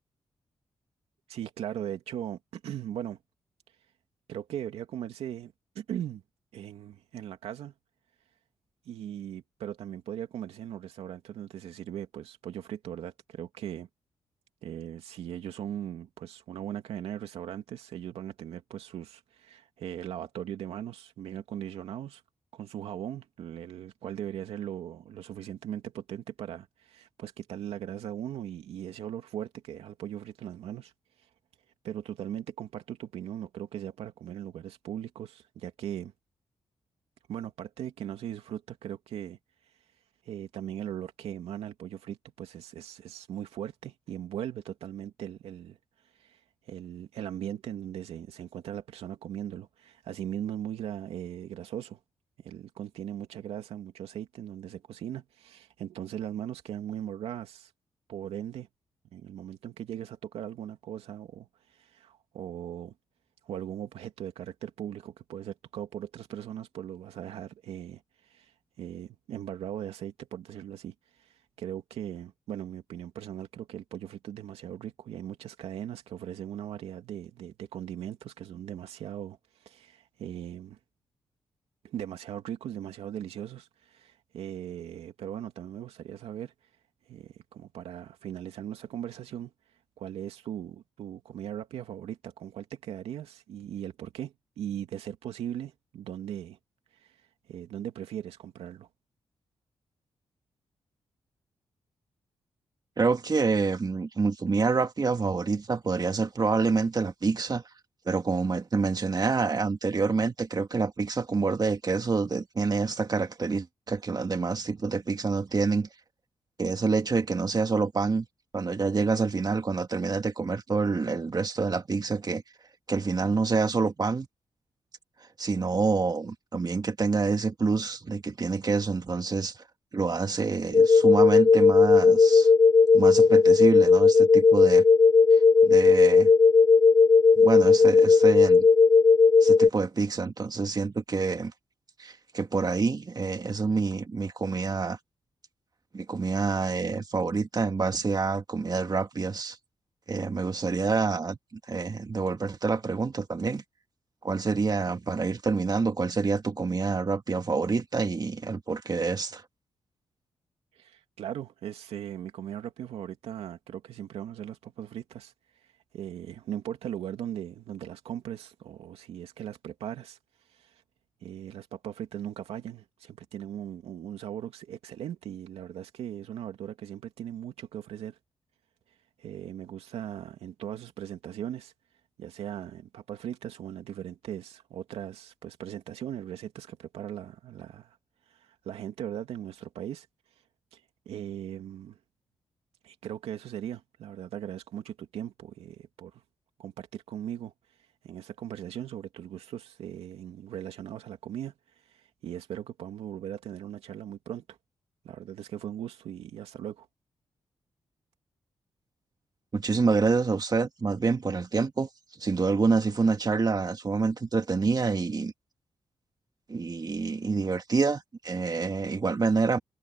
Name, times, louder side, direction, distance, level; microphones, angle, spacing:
voice 1, 1.3-3.2 4.3-6.2 6.5-7.7 8.8-13.9 14.6-22.2 22.5-30.9 31.8-36.1 37.3-39.4 40.2-45.8 46.2-46.4 46.7-52.0 52.4-57.7 58.1-58.7 59.1-61.5 61.8-62.9 63.4-68.5 68.8-79.4 79.6-80.8 81.8-86.5 87.1-89.5 90.0-96.6 96.9-97.1 97.5-98.9 160.7-165.3 165.9-170.2 170.5-170.7 171.2-178.2 179.2-181.7 182.2-188.0 188.3-190.1 190.7-190.8 191.1-192.0 192.8-196.2 196.6-197.5 198.0-201.5 201.9-204.6 205.0-206.9, right 10 dB, 90° right, 2.7 m, -39 dB
voice 2, 103.0-107.6 108.1-115.9 116.6-118.3 118.5-122.4 122.9-124.3 125.4-129.6 129.9-132.5 132.9-134.8 135.3-136.3 137.4-138.7 139.4-141.5 142.0-145.0 145.9-149.6 150.1-153.6 154.2-159.4 209.5-211.9 212.2-215.3 216.5-219.6, right 4 dB, 40° right, 2.1 m, -27 dB
sound 1, 130.7-139.7, left 4 dB, 45° left, 1.0 m, -17 dB
cardioid pair, 55°, 10 cm